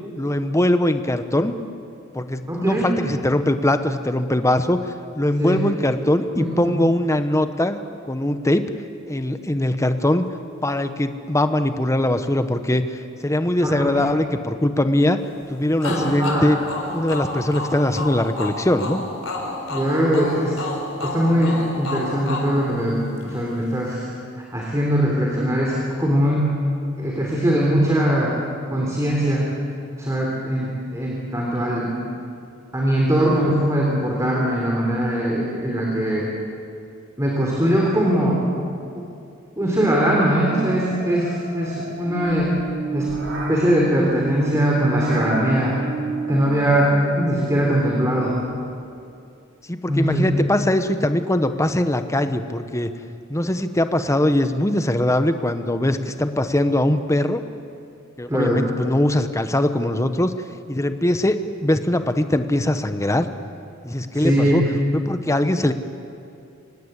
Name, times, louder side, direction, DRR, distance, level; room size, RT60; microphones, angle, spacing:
voice 1, 0.2-1.5 2.1-4.8 5.1-7.8 8.1-8.7 9.1-10.2 10.6-15.2 15.5-16.6 16.9-19.0 49.7-52.9 53.3-57.4 58.2-60.3 60.7-63.3 63.8-64.6 64.9-65.7, left 1 dB, 15° left, 9 dB, 1.1 m, -21 dB
voice 2, 2.5-2.9 5.4-5.6 6.4-6.8 13.6-13.9 15.8-16.5 19.7-20.6 21.0-24.1 24.5-26.6 27.0-28.3 28.7-29.4 30.0-31.9 32.7-36.3 37.2-38.4 39.6-42.6 42.9-43.1 43.5-45.8 46.3-48.4 49.9-50.2 58.3-58.6 64.1-64.6, equal, 15° right, -3 dB, 3.4 m, -21 dB
sound 1, 15.8-23.4, left 2 dB, 75° left, 4.2 m, -30 dB
sound 2, 39.6-48.7, right 2 dB, 85° right, 6.1 m, -30 dB
25.0 x 20.0 x 8.3 m, 2.5 s
head